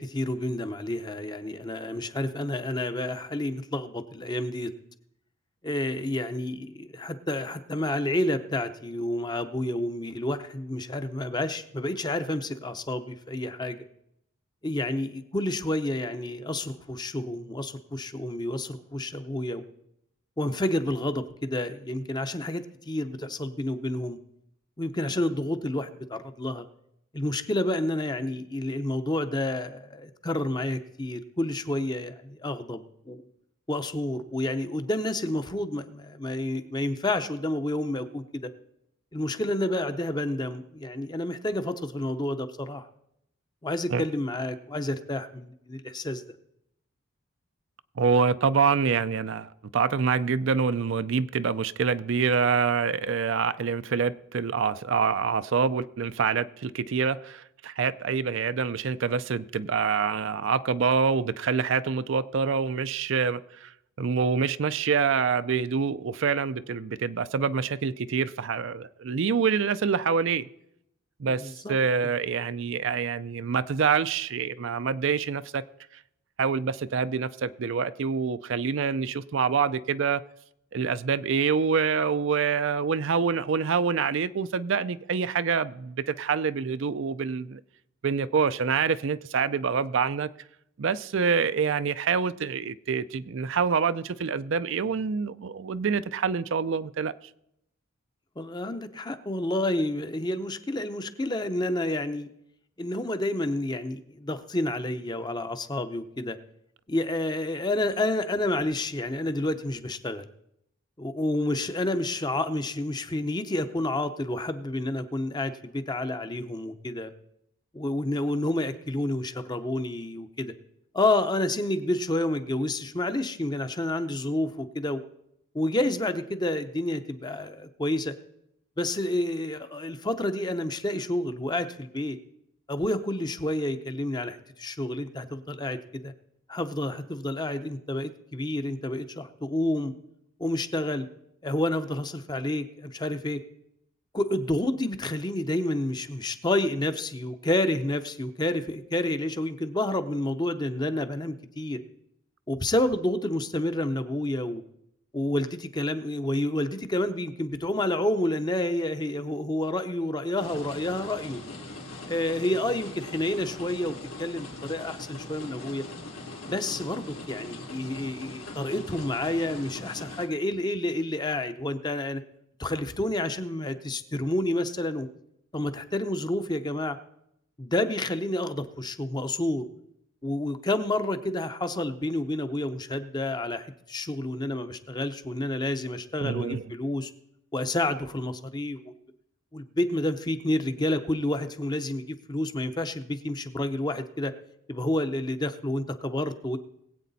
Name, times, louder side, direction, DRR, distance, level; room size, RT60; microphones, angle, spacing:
voice 1, 0.0-4.7 5.6-13.8 14.6-19.6 20.4-24.2 24.8-26.7 27.1-33.2 33.7-38.5 39.1-42.9 43.6-46.2 71.4-71.8 98.4-102.3 102.8-106.4 106.9-110.2 111.0-117.1 117.7-120.5 120.9-125.0 125.5-128.1 128.8-132.2 132.7-136.1 136.5-139.9 140.4-141.1 141.4-143.4 144.1-151.8 152.5-154.6 155.1-161.4 162.1-165.8 166.5-172.2 172.6-175.1 175.5-177.0 177.6-179.7 180.2-187.1 187.5-188.9 189.5-194.3 194.7-196.6, left 1 dB, 20° left, 10 dB, 0.6 m, -29 dB
voice 2, 48.0-70.5 71.2-75.6 76.4-80.2 80.7-87.6 88.0-90.3 90.8-97.1 186.2-186.6, right 6 dB, 60° right, 14 dB, 0.4 m, -26 dB
sound 1, 160.4-170.2, left 2 dB, 90° left, 3.1 m, -41 dB
21.0 x 8.4 x 4.1 m, 0.78 s
head